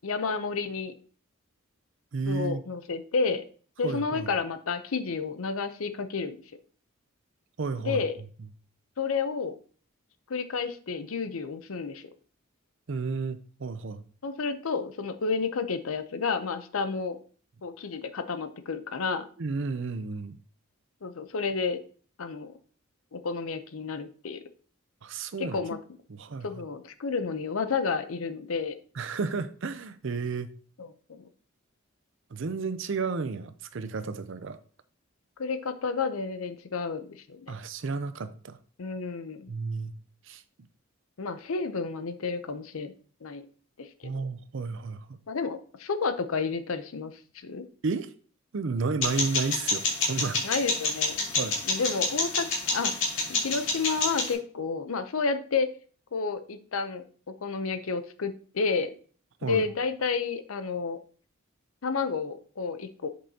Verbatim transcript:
山盛りにえ具を乗え、せて、で、はいその上からはまた生地を流しかけるんですよ。い。はいはいはい。で、それをひっくり返してぎゅうぎゅう押すんですよ。うーん、はいはそうすると、その上にかけたやつが、まあ下もこう生地で固まってくるから、い。うんうんうん。そうそう、それで、あの、お好み焼きになるっていう。あ、そうなん、結構まあ、結構、はいはそうそう、作るのに技がいるので、い。ええ、そうそう、全然違うんや、作り方とかが。作り方が全然違うんですよあ、ね。知らなかった。うん。ええ、まあ、成分は似てるかもしれないですああ、けど。はいはいはまあでも、蕎麦とか入れたりしますい。え、ない、ない、ないっすよ。そんな。ないですよね。はい。でも、大阪、あ、広島は結構、まあそうやって、こう、一旦お好み焼きを作って、で、は大体、あの、卵を一個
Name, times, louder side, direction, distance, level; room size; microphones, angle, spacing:
voice 1, 0.0-0.9 2.3-3.4 3.8-6.4 7.8-8.1 9.0-9.6 10.3-12.0 14.2-17.2 17.6-19.3 21.0-21.8 22.2-22.5 23.1-24.4 25.4-25.8 26.4-28.8 30.8-31.3 35.4-37.5 38.8-39.5 41.2-42.9 43.2-43.4 43.8-43.9 45.3-47.6 50.4-51.3 51.6-53.0 53.3-55.7 56.1-57.0 57.4-58.9 59.4-61.0 61.8-63.1, left 4 dB, 80° left, 0.6 m, -31 dB
voice 2, 2.1-2.6 3.8-4.3 7.6-8.0 12.9-14.0 19.4-20.4 25.0-25.6 26.1-26.6 29.0-30.5 32.3-34.6 37.5-38.6 39.5-39.9 40.3-40.4 44.0-45.2 47.8-48.1 48.5-50.5 51.4-51.6 59.4-59.7, right 4 dB, 60° right, 0.5 m, -32 dB
sound 1, 49.0-54.3, left 3 dB, 60° left, 2.3 m, -28 dB
7.6 x 5.5 x 2.8 m
head